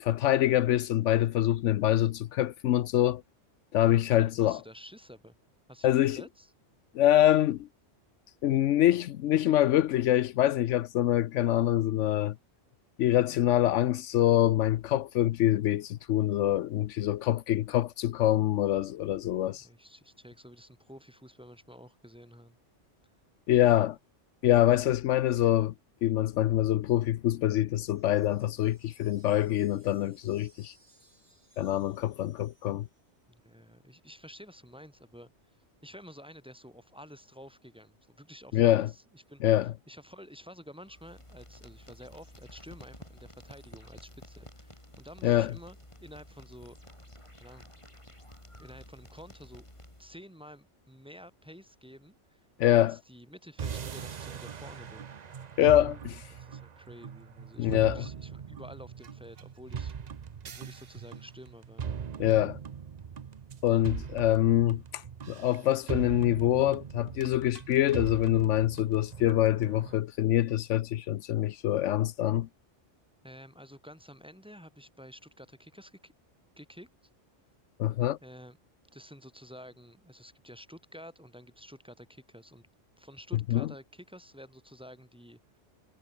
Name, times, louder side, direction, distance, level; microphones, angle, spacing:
voice 1, 0.0-3.2 3.7-4.6 5.8-6.2 6.9-7.7 8.4-12.3 13.0-19.6 23.5-24.0 24.4-25.7 26.0-30.7 31.6-32.9 38.5-38.9 39.4-39.7 45.2-45.5 52.6-52.9 55.6-56.2 57.6-58.0 62.2-62.6 63.6-65.0 65.3-72.5 77.8-78.2 83.5-83.7, left 13 dB, 80° left, 0.9 m, -25 dB
voice 2, 4.3-5.3 5.7-6.5 19.4-22.6 33.3-35.3 35.8-39.4 39.9-46.8 47.4-47.7 48.6-49.7 50.0-52.4 52.7-55.1 56.3-59.9 60.5-61.9 73.2-76.1 76.6-76.9 78.2-78.6 78.9-82.7 83.0-85.6, equal, 5° right, 2.1 m, -50 dB
sound 1, 27.7-33.2, right 1 dB, 90° right, 8.4 m, -65 dB
sound 2, 40.8-50.2, left 1 dB, 25° left, 6.1 m, -52 dB
sound 3, 53.6-70.0, right 7 dB, 40° right, 0.7 m, -41 dB
omnidirectional pair, 1.2 m